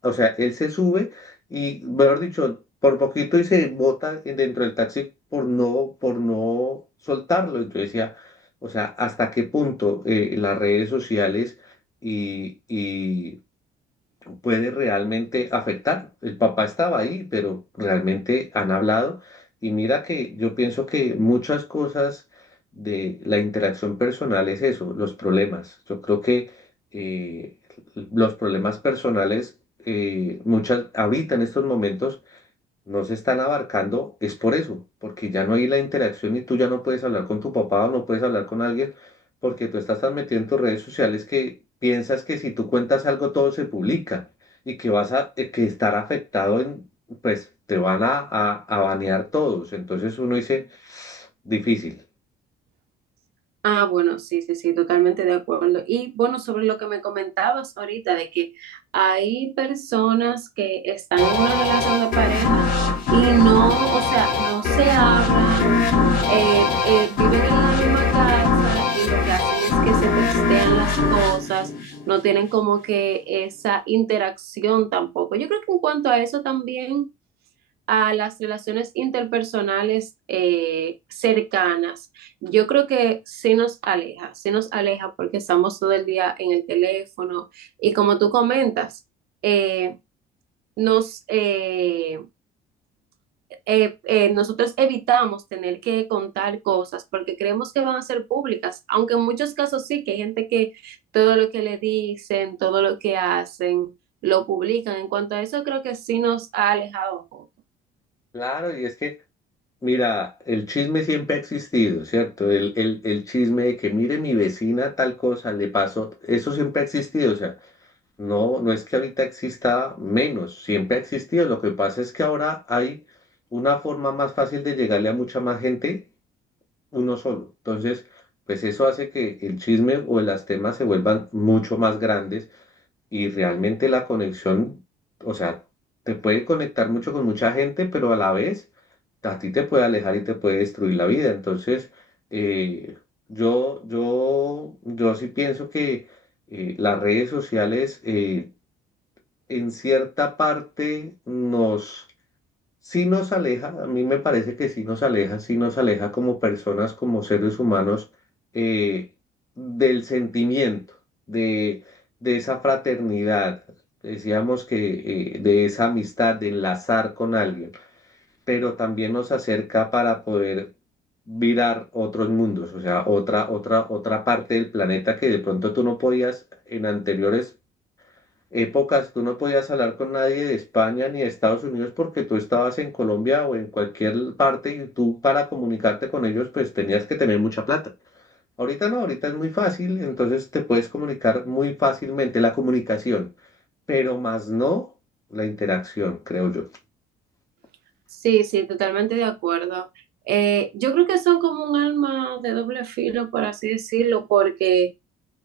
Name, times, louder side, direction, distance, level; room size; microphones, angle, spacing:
voice 1, 0.0-6.8 7.1-8.2 8.6-11.5 12.0-13.4 14.3-22.2 22.8-26.5 26.9-27.5 28.0-29.5 29.9-32.2 32.9-38.9 39.4-41.5 41.8-44.2 44.7-46.8 47.2-52.0 108.3-109.1 109.8-117.5 118.2-123.0 123.5-126.0 126.9-128.0 128.5-132.5 133.1-134.8 135.2-135.6 136.1-138.6 139.2-141.9 142.3-142.9 143.3-146.0 146.5-148.5 149.5-152.0 152.9-158.0 158.5-159.1 159.6-160.8 161.3-161.8 162.2-163.6 164.0-167.7 168.5-170.7 171.3-176.4 176.7-177.5 178.5-187.9 188.6-193.3 193.9-194.9 195.3-196.7, left 2 dB, 20° left, 0.9 m, -23 dB
voice 2, 53.6-62.7 63.1-65.9 66.3-77.1 77.9-88.9 89.4-90.0 90.8-92.3 93.7-103.9 104.2-107.4 198.2-199.9 200.3-204.9, right 10 dB, 70° right, 0.4 m, -22 dB
sound 1, 61.2-72.4, left 4 dB, 55° left, 0.9 m, -20 dB
2.9 x 2.0 x 2.4 m
cardioid pair, 110°, 17 cm